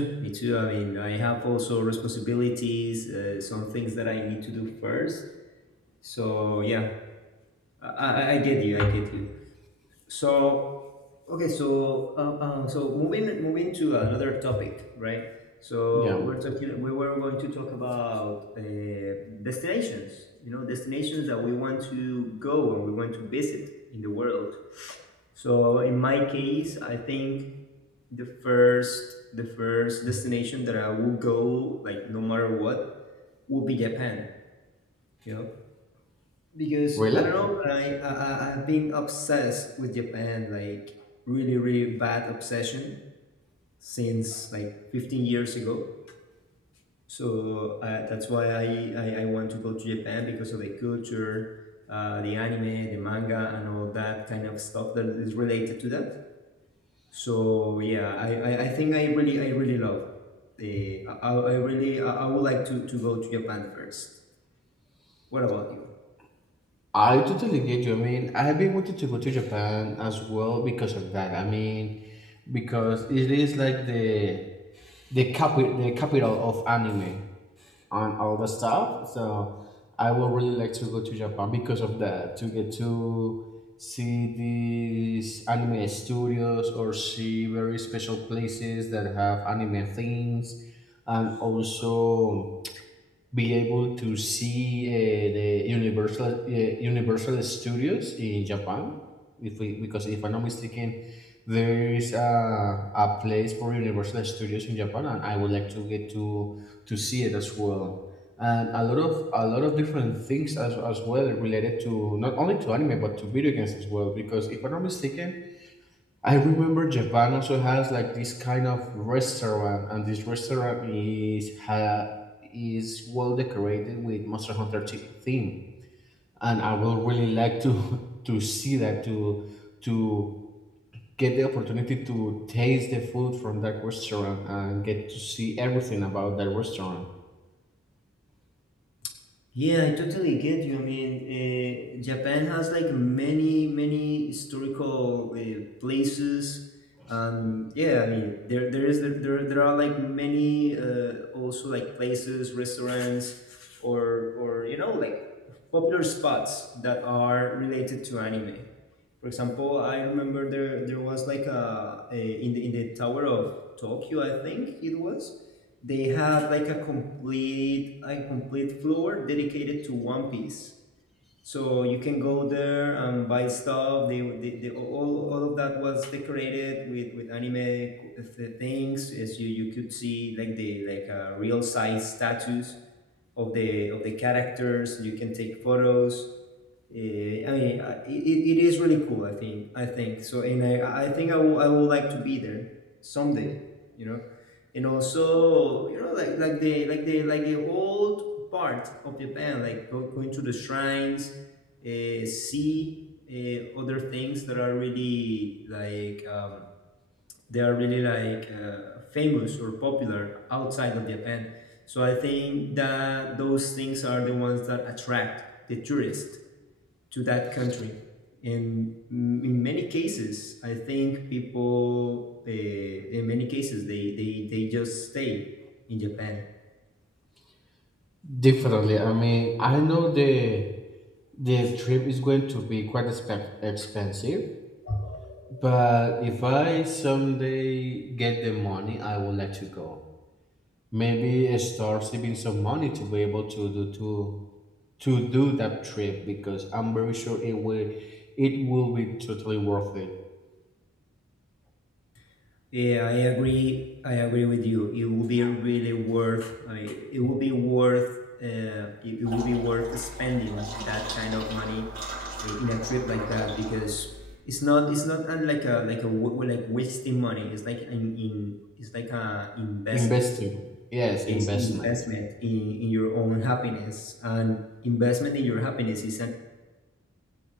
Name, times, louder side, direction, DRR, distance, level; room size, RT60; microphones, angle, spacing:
voice 1, 0.0-5.2 6.0-6.9 7.8-9.3 10.1-10.6 11.3-15.3 15.6-20.1 20.4-23.6 23.9-24.5 24.7-25.0 25.4-27.4 28.1-29.0 29.3-32.8 33.5-34.2 35.3-35.5 36.5-40.8 41.3-42.9 43.8-45.8 47.1-51.4 51.9-56.1 57.1-60.0 60.6-64.0 65.3-65.8 139.5-146.6 147.1-155.2 155.7-158.6 159.2-163.5 163.8-165.3 165.8-170.7 171.5-178.1 178.4-182.7 183.4-186.2 186.9-192.6 193.0-193.6 194.0-194.2 194.7-198.2 198.5-201.3 201.8-202.9 203.3-206.6 207.5-211.5 211.9-215.3 215.7-216.2 217.1-218.0 218.4-225.4 225.9-226.4 234.9-235.6 252.7-258.1 258.4-261.8 262.4-264.1 264.5-268.5 268.8-270.1 271.3-276.3, left 2 dB, 75° left, 3 dB, 1.4 m, -27 dB
voice 2, 15.9-16.3 37.0-37.3 66.9-71.9 72.5-74.4 74.8-77.2 77.9-79.5 80.0-83.4 83.8-90.5 91.1-92.5 93.3-98.9 99.4-106.4 106.9-107.9 108.4-115.3 116.2-122.1 122.5-125.0 125.3-125.5 126.4-128.0 128.2-129.4 129.8-130.3 131.2-137.0 147.0-147.1 228.2-230.7 231.4-234.5 235.6-240.0 240.9-244.3 245.0-250.1 269.9-270.6 270.9-271.9, equal, ahead, -1 dB, 1.1 m, -26 dB
sound 1, 259.3-264.4, right 1 dB, 40° right, 2.2 m, -37 dB
17.5 x 8.8 x 3.4 m, 1.2 s
head